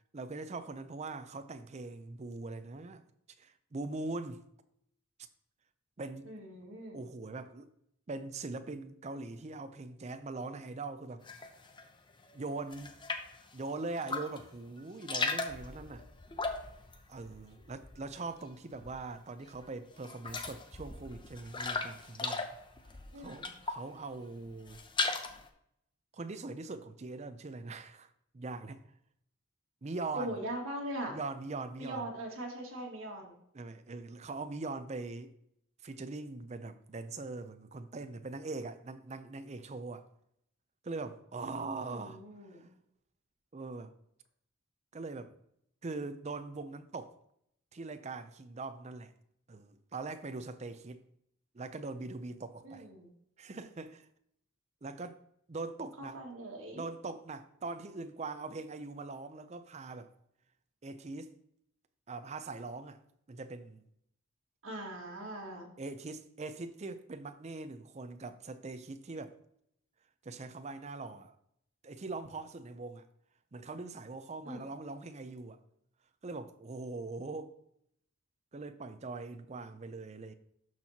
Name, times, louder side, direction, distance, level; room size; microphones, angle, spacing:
voice 1, 0.1-3.0 3.4-4.5 6.0-6.3 6.9-7.7 8.1-11.2 12.3-12.9 13.5-16.1 17.1-22.5 22.8-24.8 26.1-28.8 29.8-30.4 31.1-32.1 33.5-35.3 35.8-40.1 40.8-42.2 42.6-42.7 43.5-43.9 44.9-45.3 45.8-47.1 47.7-49.1 49.5-51.0 51.5-52.9 53.4-54.1 54.8-55.2 55.5-56.2 56.7-60.1 60.8-61.3 62.1-63.0 63.3-63.9 65.8-69.4 70.2-71.3 71.8-73.1 73.5-75.6 76.2-77.5 78.5-80.3, right 3 dB, 35° right, 0.5 m, -42 dB
voice 2, 6.3-7.0 23.1-23.5 30.1-31.1 31.8-33.4 41.9-42.7 52.6-53.1 56.0-56.8 64.6-65.7 74.4-74.6, right 1 dB, 70° right, 1.9 m, -41 dB
sound 1, 11.2-11.9 12.2-13.4 13.9-14.5 14.8-18.2 18.5-19.2 19.5-19.6 20.0-24.0 24.4-25.5, left 3 dB, 25° left, 0.6 m, -37 dB
12.0 x 4.5 x 2.9 m
head